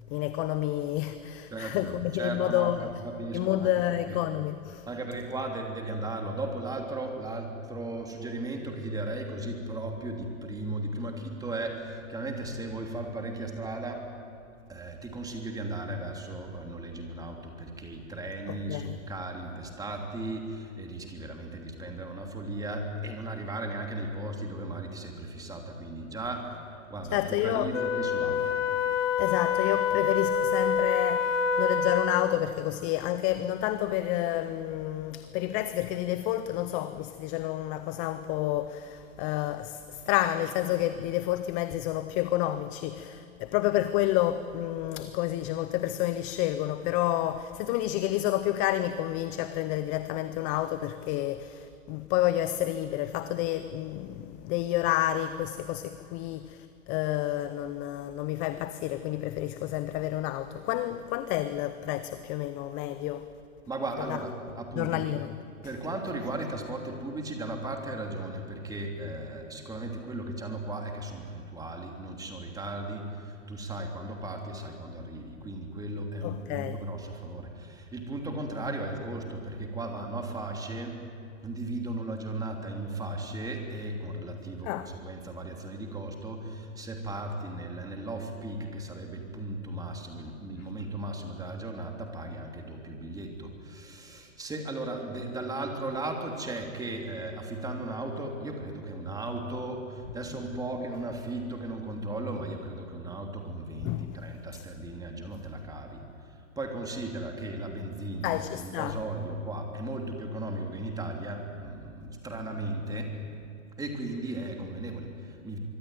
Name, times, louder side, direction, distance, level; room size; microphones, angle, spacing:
voice 1, 0.1-2.9 3.3-4.9 18.5-19.0 27.1-27.7 29.2-63.3 64.1-64.2 64.8-65.3 76.2-76.8 84.6-84.9 103.8-104.6 108.2-109.0, left 14 dB, 20° left, 0.5 m, -30 dB
voice 2, 1.5-4.2 4.9-14.0 14.7-28.6 63.7-65.1 65.6-81.0 81.4-106.0 106.5-113.1 113.8-115.6, right 2 dB, 10° right, 3.3 m, -36 dB
Wind instrument woodwind instrument, 27.7-32.4, left 7 dB, 65° left, 2.0 m, -27 dB
24.5 x 24.0 x 9.2 m
hypercardioid pair, 135°, 40 cm